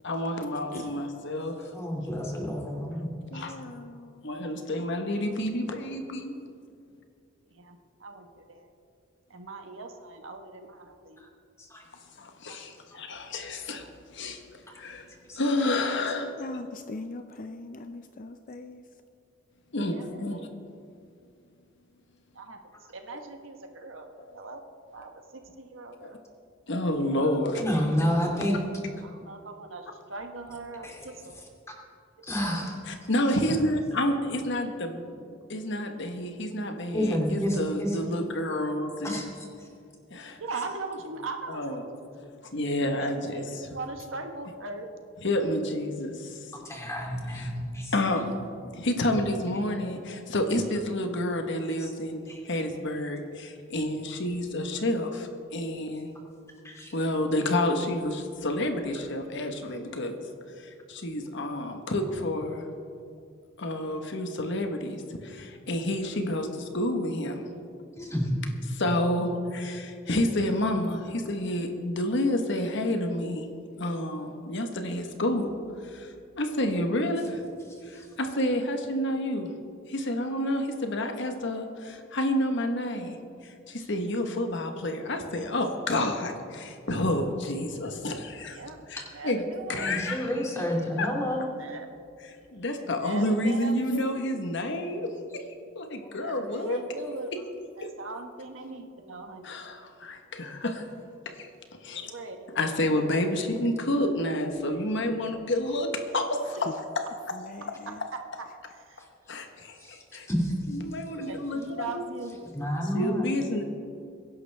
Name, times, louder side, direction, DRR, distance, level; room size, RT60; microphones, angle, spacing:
voice 1, 0.0-1.6 3.3-3.6 4.2-6.4 12.2-13.9 14.1-14.4 14.7-15.1 15.3-16.5 19.7-20.5 24.2-24.3 26.0-26.1 26.7-27.6 32.9-35.1 35.5-39.2 40.1-40.4 41.5-41.8 42.5-43.7 45.2-46.4 47.3-47.5 47.9-56.1 56.9-60.2 60.6-62.7 63.6-67.4 68.7-73.5 73.8-75.5 75.8-77.4 77.8-79.5 79.9-83.2 83.4-88.6 88.9-90.3 91.0-91.1 92.5-95.4 95.7-96.8 97.3-97.4 97.8-97.9 99.4-100.8 101.2-101.5 101.8-102.1 102.5-106.7 107.0-107.4 109.3-110.3 110.7-112.0 112.9-113.6, left 1 dB, 65° left, 5 dB, 1.3 m, -29 dB
voice 2, 0.7-1.0 3.3-4.2 16.4-18.8 107.3-108.0, left 2 dB, 45° left, 7 dB, 0.5 m, -41 dB
voice 3, 1.7-3.1 11.6-11.8 15.3-15.4 27.5-28.6 30.8-31.0 32.3-32.8 36.9-38.0 39.0-39.3 46.6-48.1 51.8-51.9 52.3-52.4 56.6-56.9 68.0-68.4 89.7-91.5 96.0-96.1 109.8-110.0 110.3-110.5 112.5-113.3, equal, 15° left, -1 dB, 2.6 m, -29 dB
voice 4, 3.3-3.7 7.5-8.7 9.3-11.3 19.7-20.5 22.3-24.6 24.9-26.2 29.0-31.4 40.4-42.0 43.0-44.9 88.5-88.8 89.1-90.0 91.6-92.0 93.0-94.2 96.2-97.3 97.8-99.5 101.9-102.5 108.7-109.0 109.8-110.0 111.3-112.5, right 3 dB, 80° right, 5 dB, 1.3 m, -40 dB
22.5 x 11.0 x 3.5 m, 2.4 s
head